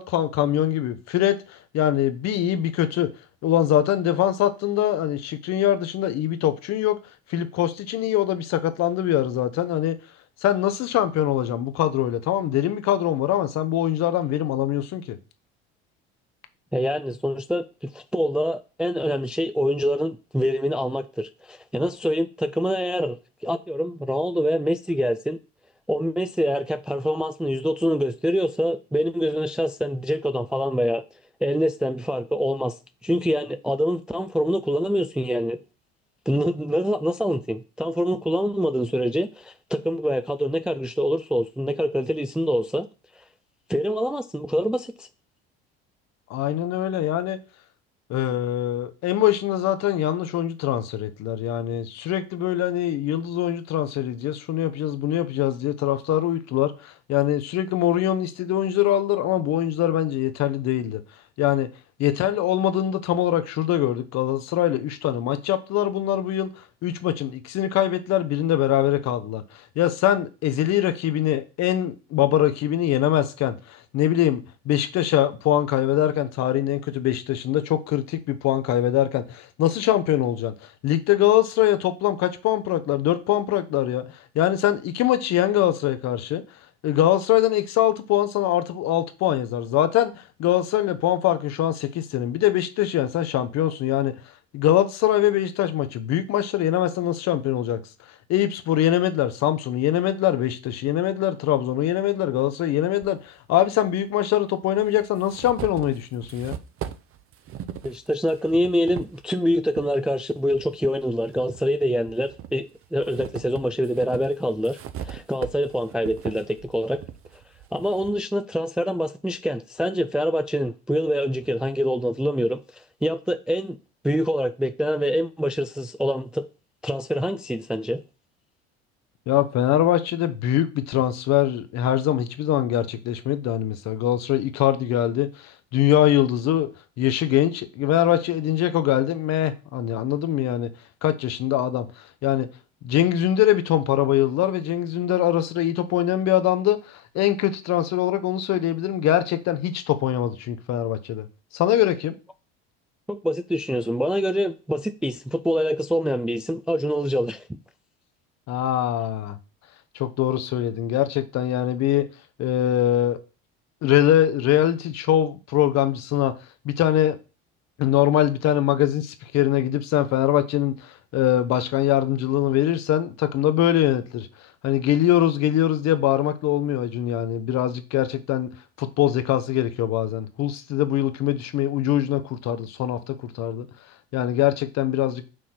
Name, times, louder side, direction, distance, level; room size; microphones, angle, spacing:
voice 1, 0.0-3.1 3.4-7.0 7.3-10.0 10.4-15.2 46.3-47.4 48.1-56.7 57.1-61.0 61.4-61.7 62.0-66.5 66.8-69.4 69.8-80.5 80.8-84.0 84.3-86.4 86.8-90.1 90.4-94.1 94.5-97.8 98.3-106.5 129.3-136.7 137.0-140.7 141.0-141.9 142.2-142.5 142.8-151.3 151.5-152.1 158.5-159.4 159.9-162.1 162.4-163.2 163.8-166.3 166.6-167.2 167.8-174.3 174.6-178.5 178.8-183.7 184.1-185.2, left 12 dB, 55° left, 0.9 m, -23 dB
voice 2, 16.7-17.7 17.9-23.2 23.4-25.4 25.9-31.0 31.4-32.8 33.0-35.6 36.3-42.9 43.7-45.1 107.8-114.8 115.0-117.0 117.7-123.8 124.0-126.5 126.8-128.0 153.1-157.5, equal, 5° right, 0.3 m, -25 dB
sound 1, 103.0-103.1 104.2-104.3 104.8-109.9 110.4-111.6 112.0-118.2, right 9 dB, 45° right, 0.7 m, -39 dB
6.2 x 3.1 x 5.8 m
hypercardioid pair, 75°, 32 cm